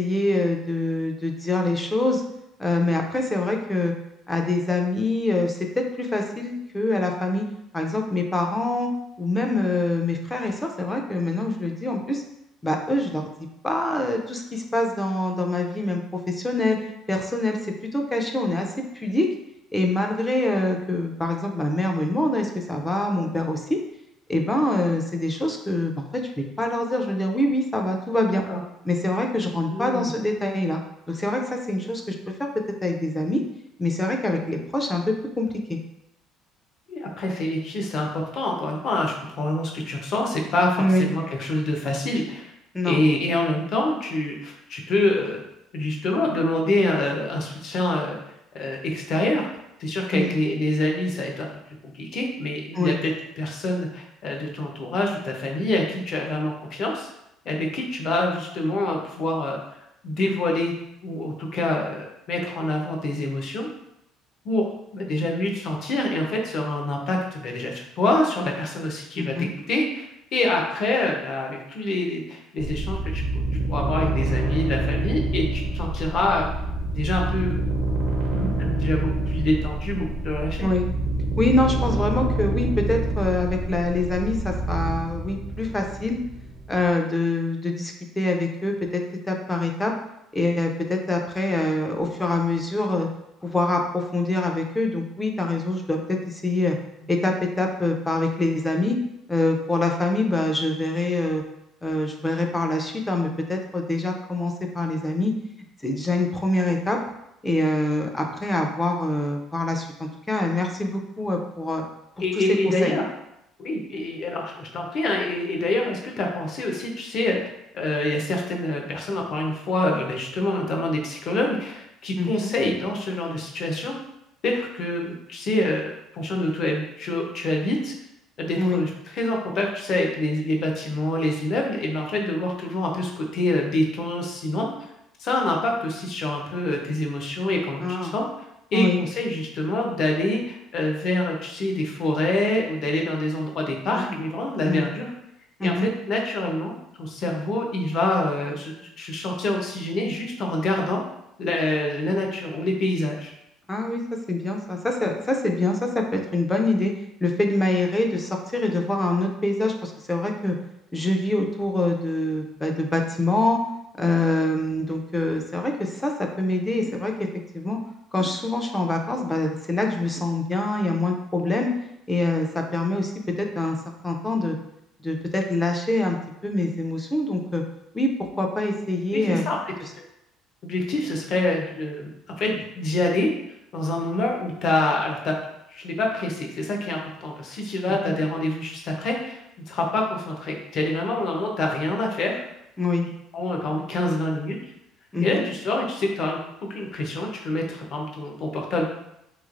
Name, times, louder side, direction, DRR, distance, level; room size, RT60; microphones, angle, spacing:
voice 1, 0.0-2.2 2.6-3.9 4.3-7.4 7.7-8.9 9.2-12.2 12.6-13.2 13.6-16.8 17.1-18.7 18.9-19.3 19.7-23.8 24.3-28.4 28.8-30.8 31.1-32.5 32.8-33.4 33.8-35.8 40.8-41.1 42.7-43.0 50.1-50.3 52.7-53.0 69.2-69.5 80.6-80.9 81.4-86.2 86.7-89.9 90.3-93.1 93.4-96.8 97.1-99.0 99.3-101.4 101.8-105.3 105.8-107.0 107.4-111.8 112.8-113.0 122.2-122.5 128.6-128.8 137.8-138.1 138.7-139.0 143.9-144.2 144.7-144.9 145.6-145.9 153.7-154.0 154.3-156.9 157.2-160.6 160.9-163.6 164.0-167.3 167.5-167.8 168.1-171.7 172.1-174.6 175.0-176.2 176.4-177.6 177.9-179.4 192.8-193.0 195.1-195.4, left 2 dB, 10° left, 2 dB, 0.4 m, -25 dB
voice 2, 29.7-30.1 36.9-42.5 42.8-45.4 45.7-48.2 48.5-49.5 49.8-51.5 51.9-57.1 57.4-59.6 60.0-60.7 61.0-63.7 64.4-73.2 73.7-76.5 76.9-77.6 78.3-80.7 102.2-102.3 112.2-113.1 113.6-117.4 117.7-124.0 124.4-127.9 128.4-134.9 135.2-138.3 138.7-145.1 145.6-151.0 151.4-153.3 179.1-179.6 179.9-180.0 180.6-183.3 183.7-185.4 185.7-189.4 189.7-192.4 193.3-194.6 195.2-196.4 196.7-198.9, left 1 dB, 50° left, 1 dB, 0.7 m, -26 dB
sound 1, 72.6-86.9, right 2 dB, 60° right, 0.7 m, -27 dB
3.5 x 3.1 x 2.5 m, 0.82 s
cardioid pair, 140°, 0 cm